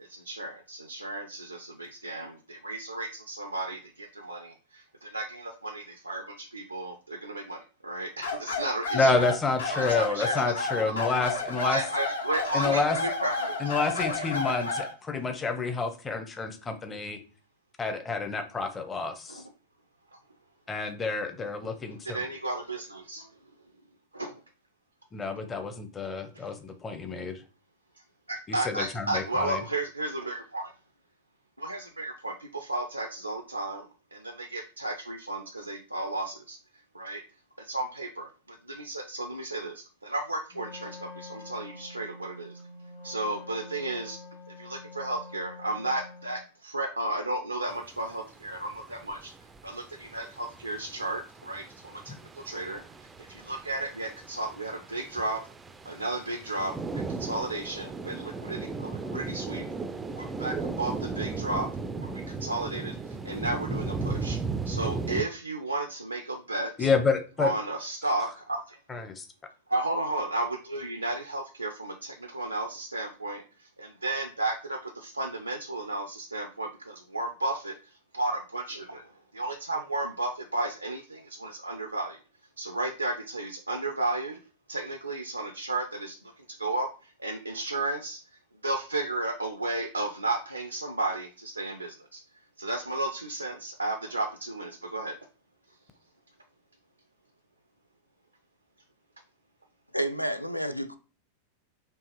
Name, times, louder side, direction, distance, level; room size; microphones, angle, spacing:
voice 1, 0.0-9.2 9.7-11.1 11.6-13.7 14.1-14.2 19.3-19.4 22.0-23.3 24.1-24.3 26.3-26.5 28.3-30.7 31.6-36.6 36.9-37.2 37.6-42.5 43.0-44.2 44.5-49.3 49.6-55.4 55.9-59.6 60.1-61.7 62.0-64.4 64.6-66.9 67.4-68.8 69.7-82.2 82.6-84.4 84.7-88.2 88.6-92.2 92.6-95.2, right 2 dB, 85° right, 0.4 m, -33 dB
sound 1, 8.2-14.9, left 3 dB, 70° left, 0.7 m, -31 dB
voice 2, 8.9-11.8 12.5-13.0 13.6-17.2 17.8-19.4 20.7-22.2 25.1-27.4 28.5-29.6 52.1-52.2 66.8-67.5 68.9-69.3, left 4 dB, 20° left, 0.6 m, -29 dB
Wind instrument woodwind instrument, 40.5-46.5, left 2 dB, 50° left, 1.0 m, -46 dB
sound 2, 47.7-65.2, right 4 dB, 15° right, 0.3 m, -36 dB
voice 3, 99.9-101.0, right 1 dB, 90° left, 0.3 m, -30 dB
4.5 x 2.9 x 3.0 m
figure-of-eight pair, 90°, 0 cm